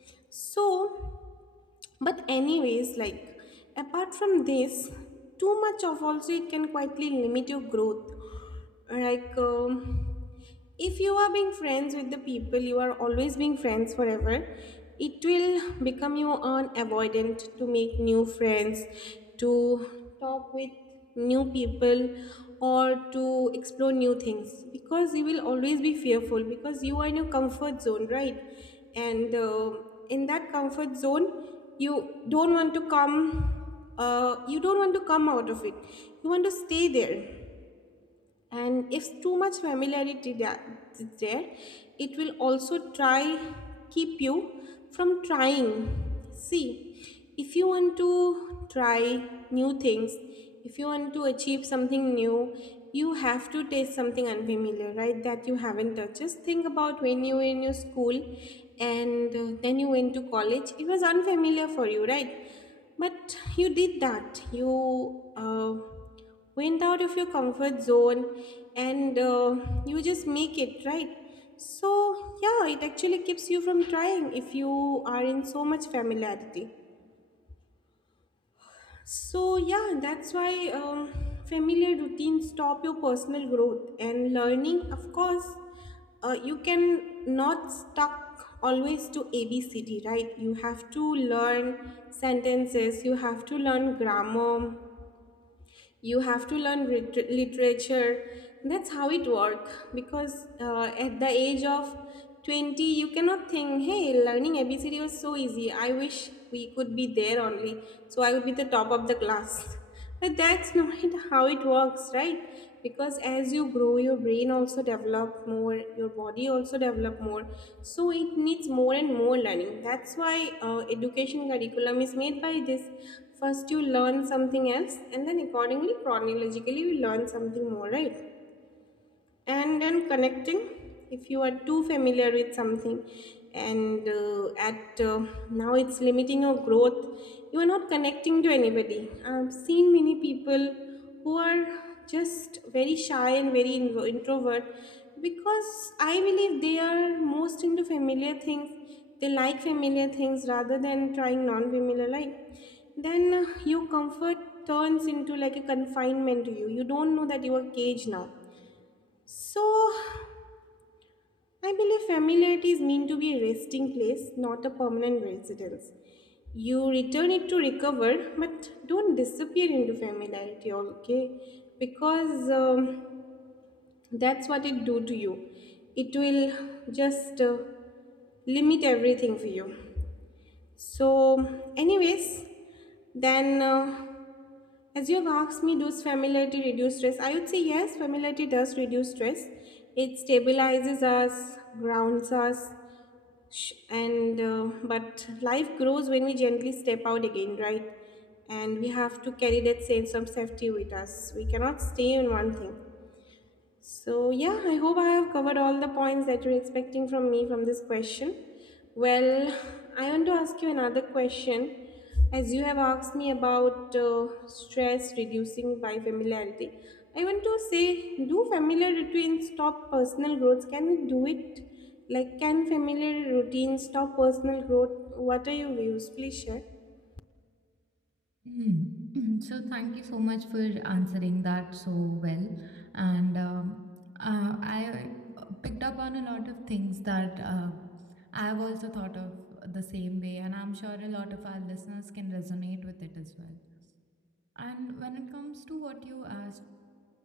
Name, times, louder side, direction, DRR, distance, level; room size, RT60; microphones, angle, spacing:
voice 1, 0.3-1.0 2.0-3.2 3.8-5.0 5.4-8.5 8.9-10.1 10.8-14.7 15.0-20.0 20.2-20.8 21.2-24.5 24.9-29.8 30.1-31.4 31.8-33.6 34.0-37.3 38.5-43.6 43.9-44.5 44.9-46.1 46.5-50.2 50.7-62.3 63.0-65.1 65.4-65.8 66.6-71.2 71.6-76.7 78.6-85.6 86.2-91.8 92.2-94.8 96.0-98.2 98.6-102.0 102.4-107.8 108.2-112.5 112.8-128.2 129.5-130.7 131.1-140.8 141.2-148.7 149.2-158.3 159.4-160.3 161.6-165.8 166.5-171.4 171.8-173.0 174.1-175.5 176.0-177.7 178.5-179.9 180.8-182.4 183.1-184.1 184.9-189.4 190.0-191.5 191.7-192.7 193.5-197.8 198.5-202.8 203.9-208.4 209.0-211.8 212.1-216.7 217.1-221.5 222.1-226.6, left 2 dB, 25° left, 11 dB, 0.5 m, -28 dB
voice 2, 228.4-228.9 229.1-233.8 234.2-235.1 235.4-237.8 238.3-243.6 244.6-246.7, equal, 55° right, 10 dB, 1.1 m, -33 dB
28.5 x 18.5 x 7.1 m, 2.4 s
head